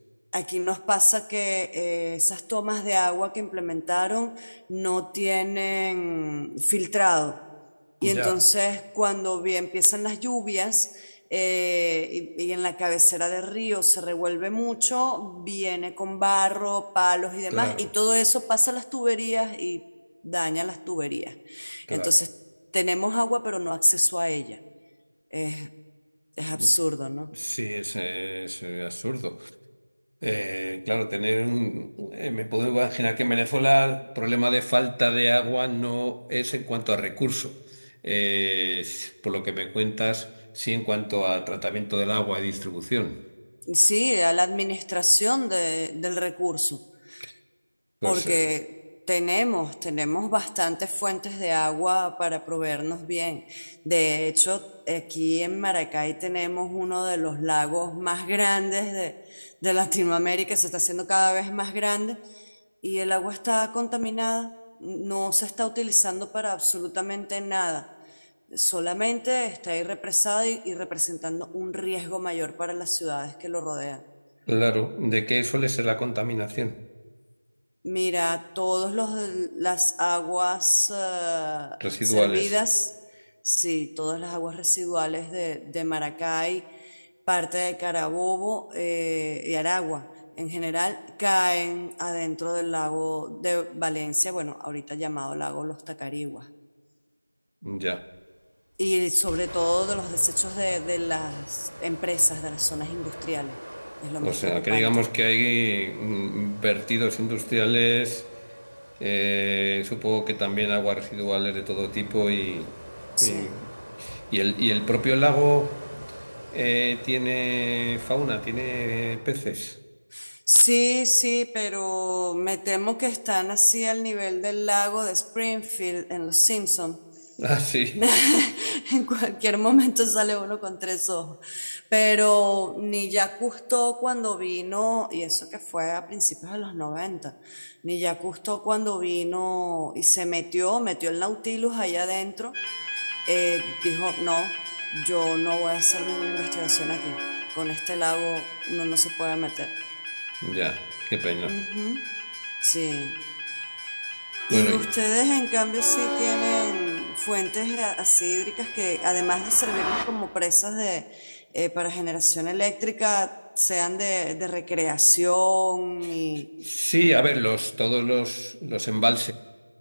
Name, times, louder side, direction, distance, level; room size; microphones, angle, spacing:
voice 1, 0.3-7.4 8.0-19.8 20.2-22.3 22.7-24.6 25.3-25.7 26.4-27.3 43.7-46.8 47.1-47.3 48.0-48.7 49.1-54.6 54.9-62.4 62.8-64.5 64.8-67.8 68.5-74.0 77.8-81.8 82.0-82.9 83.4-90.0 90.4-96.5 98.8-103.6 104.0-104.9 113.2-113.5 120.1-127.0 127.9-142.5 142.9-143.0 143.3-144.5 144.9-147.2 147.5-149.7 151.4-152.0 152.6-153.2 154.5-163.3 163.6-166.8, left 1 dB, 35° left, 0.4 m, -26 dB
voice 2, 8.0-8.4 17.5-17.9 21.9-22.2 26.5-26.7 27.4-29.5 30.2-37.6 37.8-40.3 40.5-43.2 47.1-47.3 48.0-48.4 74.5-76.8 81.8-82.5 97.6-98.1 104.2-108.2 109.0-112.8 113.2-113.7 114.0-115.8 116.5-119.8 127.4-128.0 150.4-150.8 151.1-151.6 154.5-154.9 166.6-169.3, equal, 60° right, 0.6 m, -25 dB
sound 1, 97.7-103.9, equal, 5° right, 3.2 m, -48 dB
sound 2, 99.4-119.2, equal, 45° right, 3.7 m, -42 dB
sound 3, 142.5-160.0, equal, 55° left, 1.3 m, -33 dB
21.0 x 7.5 x 7.3 m
figure-of-eight pair, 180°, 0 cm